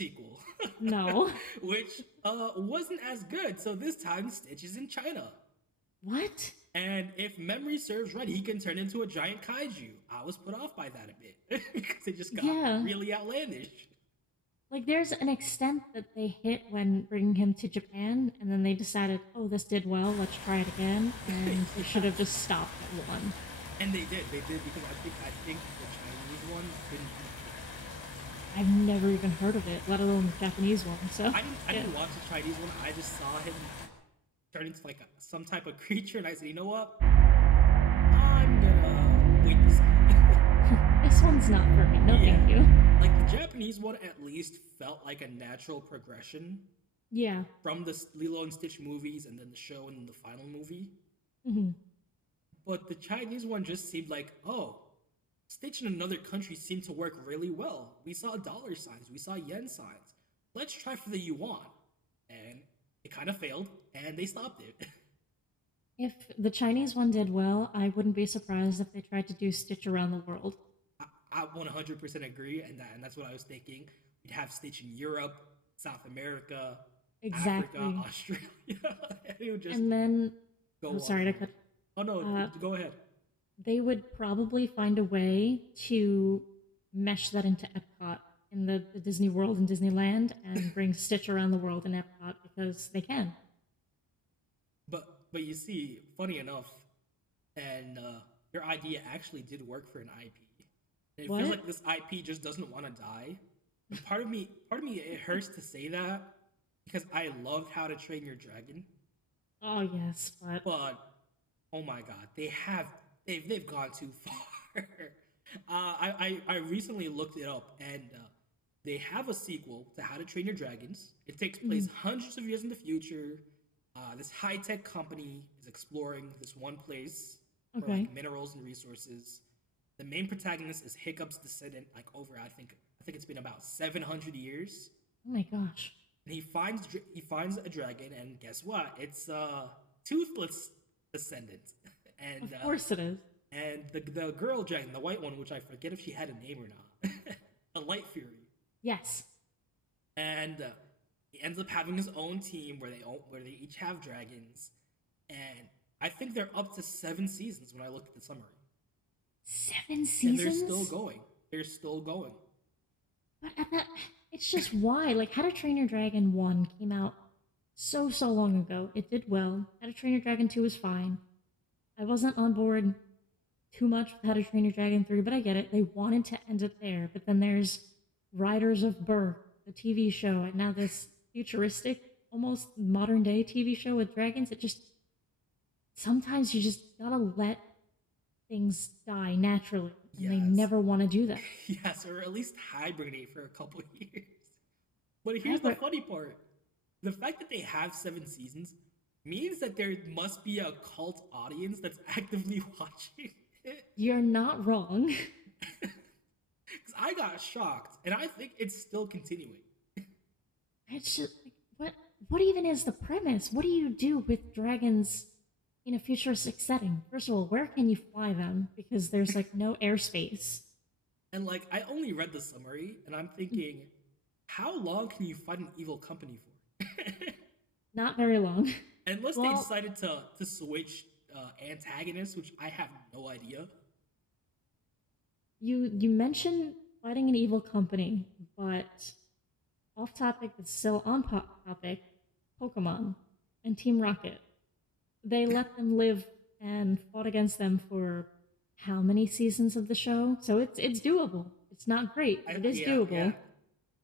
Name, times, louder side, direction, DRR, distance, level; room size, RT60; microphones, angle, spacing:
voice 1, 0.0-5.4 6.7-13.9 21.3-22.1 23.8-27.6 31.3-33.7 34.5-36.9 38.1-40.4 42.1-42.5 43.0-44.5 44.8-46.6 47.6-50.9 52.7-54.8 55.6-60.0 60.5-61.7 62.3-62.6 63.0-65.0 71.0-74.0 74.2-75.3 75.8-76.8 77.3-79.8 80.8-81.5 82.0-82.9 90.5-90.7 94.9-95.0 95.3-96.8 97.6-98.3 98.5-100.3 101.2-103.4 103.9-106.2 106.9-108.9 110.6-111.0 111.7-112.9 113.3-115.1 115.5-118.3 118.8-123.4 123.9-127.4 127.8-129.4 130.0-132.7 133.1-134.9 136.3-139.7 140.1-140.7 141.1-141.6 141.8-142.8 143.5-147.4 147.7-148.4 150.2-150.8 151.3-154.7 155.3-155.7 156.0-158.5 160.2-161.2 161.5-162.4 164.6-164.7 180.8-181.0 190.1-190.5 191.4-194.2 195.2-196.3 197.0-198.7 199.3-203.3 203.6-203.8 205.6-206.0 206.7-209.6 210.0-210.1 219.3-219.4 221.3-223.9 224.5-226.4 226.8-227.4 229.1-233.7 245.5-245.6 252.5-253.5, right 2 dB, 15° right, 8 dB, 1.8 m, -39 dB
voice 2, 0.8-1.4 6.0-6.5 12.4-12.9 14.7-23.3 28.5-31.3 31.7-31.8 40.6-42.7 47.1-47.5 51.4-51.7 66.0-68.9 69.1-70.5 77.2-78.0 79.7-80.3 80.9-81.3 82.2-82.5 83.6-86.4 86.9-87.7 88.0-88.2 88.5-93.3 101.3-101.5 103.9-104.0 109.6-110.6 121.6-121.9 127.7-128.1 135.2-135.9 142.4-143.2 148.8-149.2 159.5-160.9 163.4-167.1 167.8-171.2 172.0-172.9 173.7-177.8 178.3-179.3 179.8-181.1 181.3-182.0 182.3-184.7 186.0-187.6 188.5-191.4 195.4-195.7 204.0-205.3 210.9-211.3 211.8-211.9 212.3-215.2 215.9-220.6 223.5-223.6 227.9-228.8 229.4-229.6 235.6-236.7 237.0-238.2 238.6-239.1 240.0-242.0 242.6-243.1 243.6-244.4 245.2-246.2 246.6-248.2 248.8-251.5 251.9-253.3, left 3 dB, 15° left, 10 dB, 0.8 m, -30 dB
sound 1, 20.0-33.9, left 3 dB, 70° left, 5.1 m, -42 dB
sound 2, 37.0-43.4, right 10 dB, 50° right, 0.8 m, -20 dB
24.0 x 20.0 x 5.7 m, 0.75 s
cardioid pair, 80°, 48 cm